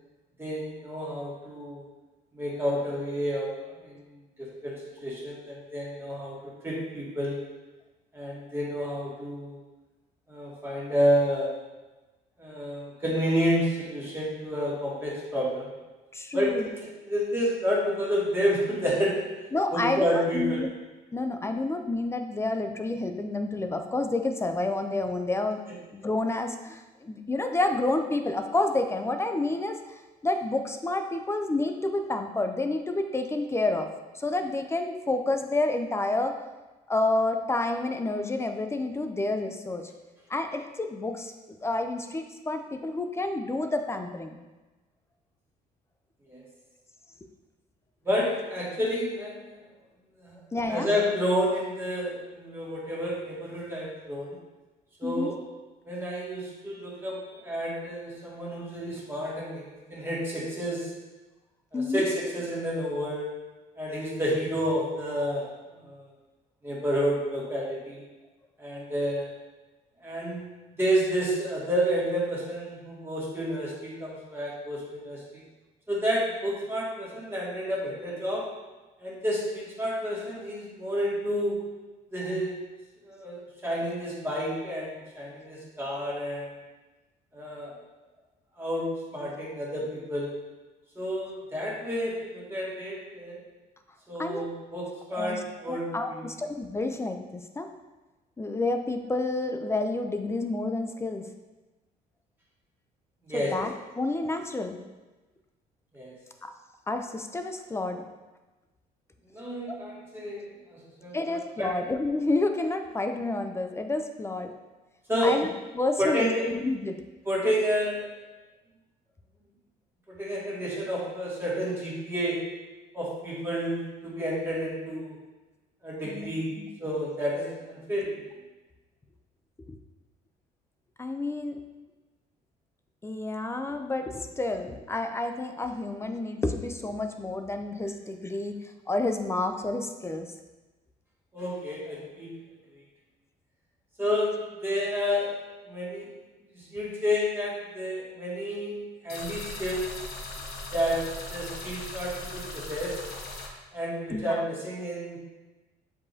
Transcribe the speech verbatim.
they know how to make out a way out in difficult situations, and they know how to trick people, and they know how to uh, find a uh, convenient solution to a complex problem. But True. it is not because of them that No, I do bombard not people. mean. No, no, I do not mean that they are literally helping them to live. Of course, they can survive on their own. They are grown as, you know, they are grown people. Of course, they can. What I mean is that book smart people need to be pampered. They need to be taken care of so that they can focus their entire uh, time and energy and everything into their research. And it's the books, uh, I mean, street smart people who can do the pampering. Yes. But actually, Yeah, uh, as yeah. I've grown in the whatever neighborhood I've grown, Mm-hmm. so when I used to look up at uh, someone who's very smart and he can hit sixes, uh, six Mm-hmm. sixes in an over, and he's the hero of the uh, neighborhood locality, and uh, and there's this other elder person who goes to university, comes back, goes to university. So that book smart person landed a better job, and the street smart person is more into the his, uh, shining his bike and shining his car and uh, outsmarting other people. So that way, if you look at it, uh, I mean, so book of smart course, but would our be. system is built like this, na? Where people value degrees more than skills. So Yes, that's only natural. yes. Our system is flawed. No, you can't say a system is It is flawed, but flawed. You cannot fight me on this. It is flawed. I have so personally putting experienced it. putting a putting a condition of a certain G P A of people to be entered into a degree, so that is unfair. I mean, yeah, but still, I, I think a human needs to be so much more than his degree or his marks or his skills. Okay, agreed, agreed. So there are many. You'd say that the many handy skills that the street smart people possess and which are Yeah. missing in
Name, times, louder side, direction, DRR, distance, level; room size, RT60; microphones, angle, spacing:
voice 1, 0.4-1.9 2.3-3.5 3.8-3.9 4.4-4.7 5.0-7.4 8.1-9.6 10.3-11.5 12.4-15.7 16.3-16.5 16.8-19.2 19.7-20.6 46.3-46.4 48.1-49.6 50.2-50.4 50.7-54.3 55.0-55.4 55.9-60.9 61.7-63.3 63.8-65.4 65.7-66.1 66.6-68.0 68.6-69.3 70.0-70.4 70.8-75.4 75.9-78.4 79.0-81.6 82.1-82.6 83.0-86.5 87.3-87.7 88.6-90.3 91.0-93.4 94.1-96.2 103.2-103.5 105.9-106.1 109.3-110.4 110.7-111.7 115.1-115.3 116.0-116.4 117.3-118.0 120.1-122.4 122.9-125.2 125.8-126.5 126.8-128.2 141.3-142.3 144.0-145.3 145.7-146.1 146.5-148.8 149.0-149.9 150.7-151.0 151.3-153.0 153.7-155.2, equal, 15° right, -6 dB, 2.1 m, -30 dB
voice 2, 16.1-16.7 19.5-20.1 20.3-20.7 21.1-25.6 25.9-33.9 34.1-36.4 36.9-39.8 40.3-41.3 41.6-44.4 50.5-50.9 55.0-55.3 61.7-62.1 94.2-94.5 95.1-95.4 95.7-97.7 98.4-101.3 103.3-104.8 106.4-106.5 106.9-108.0 109.7-109.8 111.1-114.6 115.2-117.0 126.0-126.7 129.7-129.8 131.0-131.6 133.0-138.6 138.9-140.3 154.1-154.4, left 2 dB, 15° left, 6 dB, 0.5 m, -29 dB
sound 1, 149.1-153.5, left 2 dB, 65° left, 1.1 m, -39 dB
7.3 x 4.9 x 2.8 m, 1.2 s
cardioid pair, 110°, 17 cm